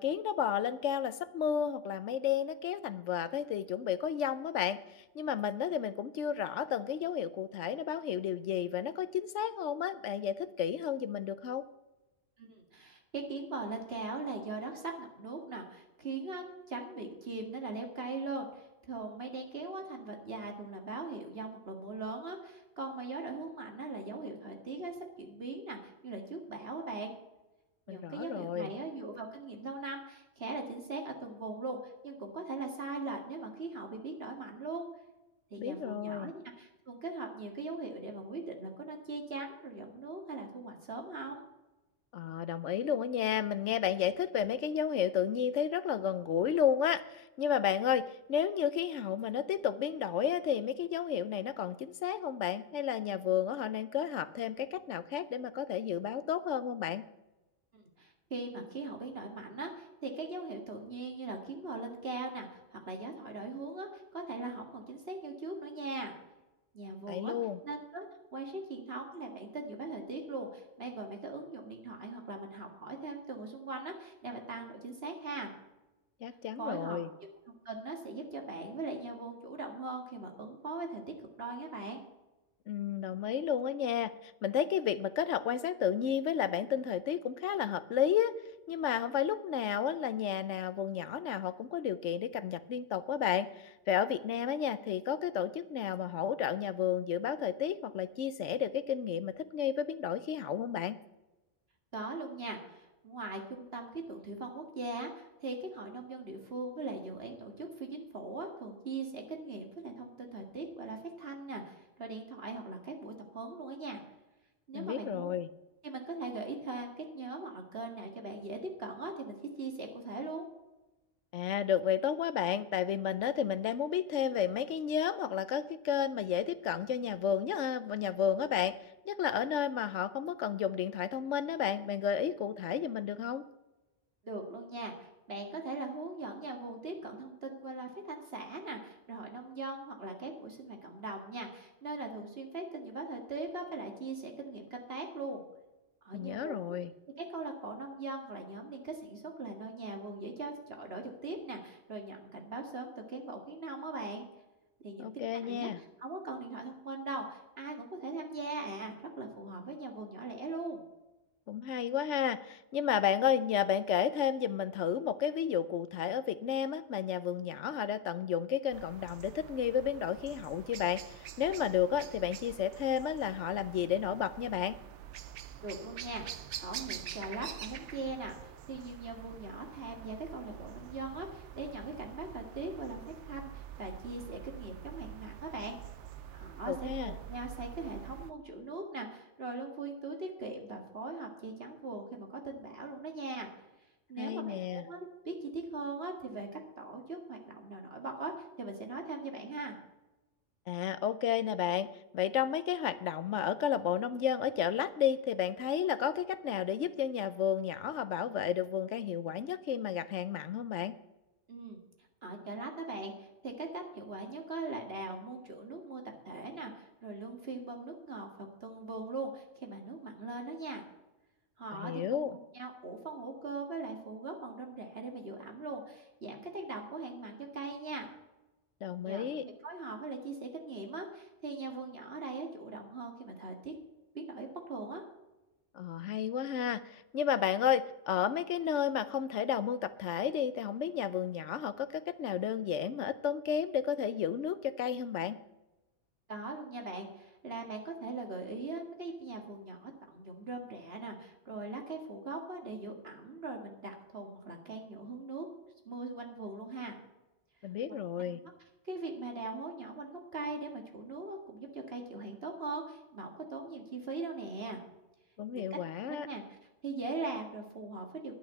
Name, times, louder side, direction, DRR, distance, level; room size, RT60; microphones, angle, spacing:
voice 1, 0.0-11.7 27.9-28.7 35.6-36.3 42.1-57.0 67.1-67.6 76.2-77.1 82.7-88.4 88.7-101.0 114.7-115.5 121.3-128.8 129.0-133.4 146.1-146.9 155.0-155.8 161.5-174.8 186.7-187.1 194.2-194.8 200.7-201.9 202.1-210.9 221.7-222.4 228.8-229.5 235.7-245.4 257.6-258.4 265.4-266.3, left 9 dB, 85° left, 14 dB, 1.0 m, -32 dB
voice 2, 12.4-27.1 27.9-34.8 35.5-41.4 57.7-66.2 66.7-67.3 67.6-68.1 68.3-75.5 76.6-77.0 77.7-81.0 81.4-82.0 101.9-114.0 114.7-115.3 115.8-120.5 134.2-145.4 146.0-146.7 147.2-154.3 154.8-155.7 156.0-160.8 175.6-176.3 176.6-183.0 183.3-185.8 186.3-193.5 194.1-198.3 198.6-199.8 211.5-211.8 212.2-220.8 221.6-222.3 222.5-228.1 229.0-233.7 234.1-235.0 246.3-255.5 255.9-257.0 258.2-258.3 258.8-264.8 265.5-265.8 266.1-266.4 266.8-268.3, right 3 dB, 60° right, 3 dB, 2.1 m, -41 dB
sound 1, 168.7-188.3, right 11 dB, 80° right, 0.9 m, -46 dB
11.0 x 6.3 x 9.1 m, 1.0 s
omnidirectional pair, 1.2 m